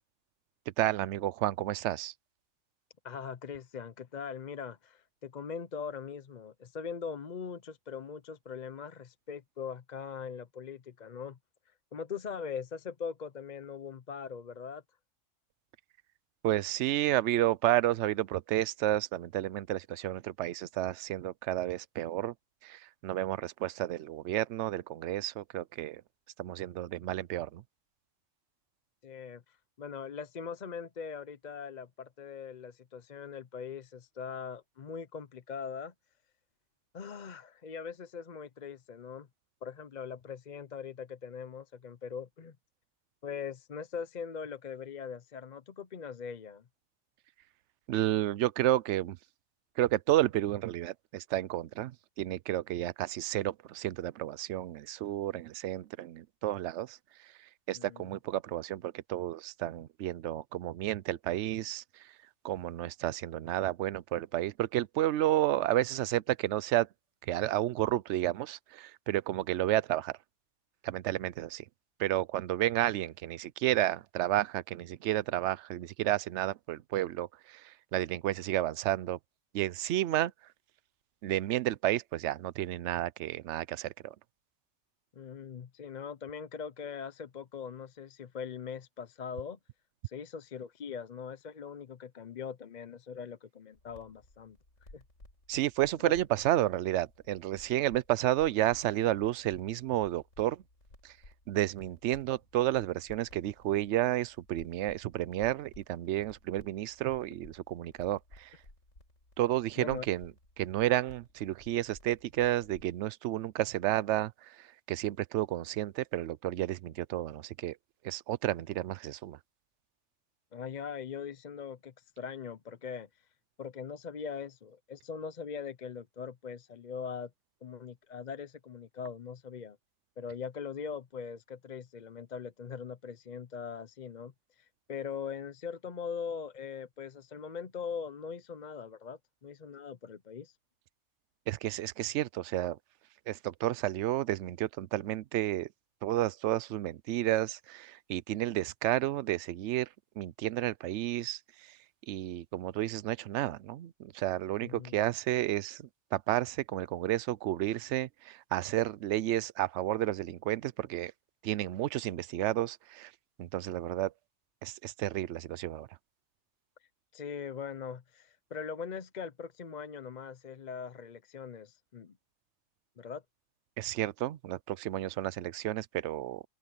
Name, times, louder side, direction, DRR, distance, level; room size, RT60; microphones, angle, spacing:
voice 1, 0.8-2.1 16.4-22.3 22.6-26.0 26.4-27.6 47.9-49.2 49.8-51.9 52.2-57.0 57.7-61.8 62.4-66.9 67.3-70.1 70.8-71.6 72.0-77.6 77.9-79.2 79.5-80.3 81.2-84.1 95.5-100.6 101.5-108.5 109.4-110.3 110.6-114.6 114.9-117.8 118.0-119.4 141.5-142.8 143.3-145.7 146.0-149.9 150.2-151.4 152.1-161.1 161.4-163.1 163.4-164.1 164.6-165.9 173.8-176.4, right 14 dB, 70° right, 0.8 m, -31 dB
voice 2, 3.0-11.4 11.9-14.8 29.0-35.9 36.9-39.3 39.6-42.6 43.2-46.6 57.7-58.1 85.2-89.6 90.0-94.6 94.9-95.0 96.0-96.1 109.8-110.1 120.5-123.1 123.6-127.3 127.6-129.8 130.2-140.5 154.6-155.0 167.1-172.1 173.0-173.2, left 6 dB, 45° left, 0.7 m, -41 dB
sound 1, 93.7-113.0, left 1 dB, 80° left, 6.6 m, -58 dB
open air
omnidirectional pair, 1.3 m